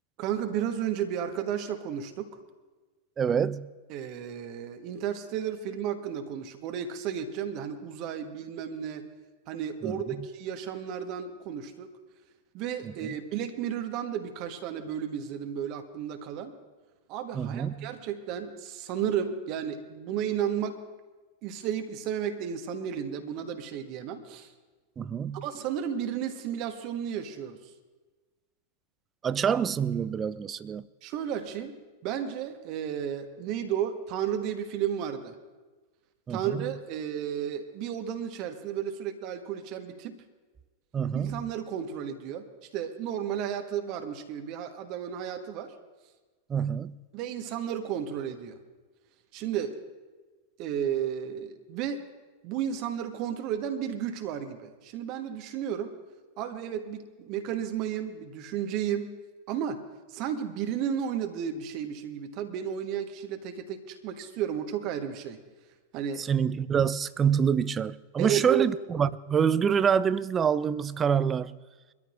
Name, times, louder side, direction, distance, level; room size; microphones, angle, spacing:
voice 1, 0.2-2.3 3.9-9.1 9.5-11.9 12.5-16.5 17.1-20.8 21.4-24.5 25.4-27.6 31.0-35.4 36.3-40.2 41.1-42.5 42.7-45.7 47.1-48.6 49.3-49.8 50.6-52.1 52.4-56.0 56.4-59.1 59.5-59.8 60.1-65.4 65.9-66.3 68.2-68.6, right 9 dB, 40° right, 1.2 m, -33 dB
voice 2, 3.2-3.7 9.8-10.3 12.8-13.2 17.3-17.9 25.0-25.5 29.2-30.9 36.3-36.7 40.9-41.5 46.5-47.0 66.2-71.6, right 7 dB, 20° right, 0.5 m, -27 dB
24.0 x 13.0 x 2.5 m
figure-of-eight pair, 90°, 0 cm